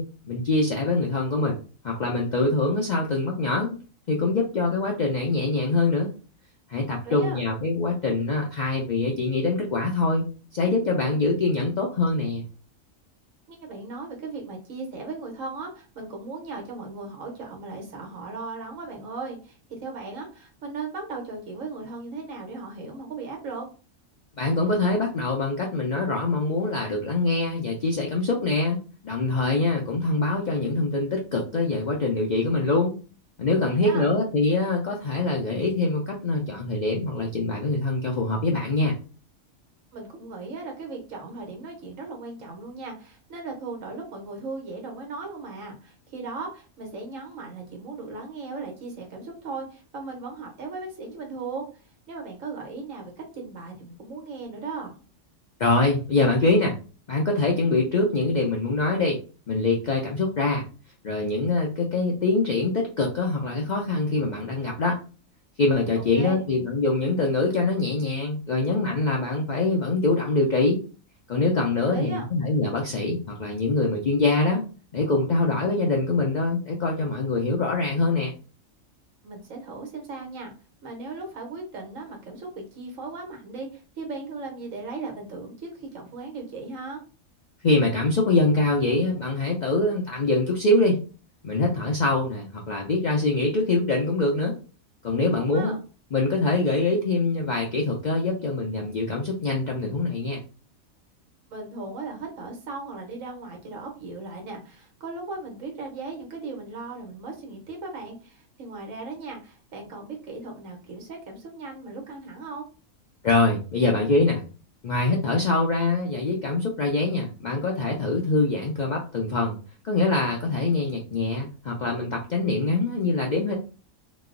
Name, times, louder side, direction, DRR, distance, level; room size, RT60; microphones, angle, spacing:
voice 1, 0.0-1.6 1.8-3.8 4.1-6.1 6.7-12.4 24.4-33.0 33.4-39.0 55.6-56.8 57.1-59.2 59.5-60.6 61.0-65.0 65.6-70.8 71.3-74.6 74.9-78.3 87.6-91.0 91.4-94.5 95.0-95.8 96.1-100.4 113.2-114.4 114.8-119.6 119.8-123.6, left 3 dB, 65° left, 0 dB, 0.4 m, -24 dB
voice 2, 7.0-7.4 13.5-23.7 33.7-34.1 39.9-55.0 65.9-66.4 71.9-72.3 79.2-80.5 80.8-87.0 95.3-95.8 101.5-112.6, right 3 dB, 70° right, 1 dB, 1.3 m, -37 dB
2.9 x 2.0 x 3.7 m, 0.36 s
omnidirectional pair, 1.4 m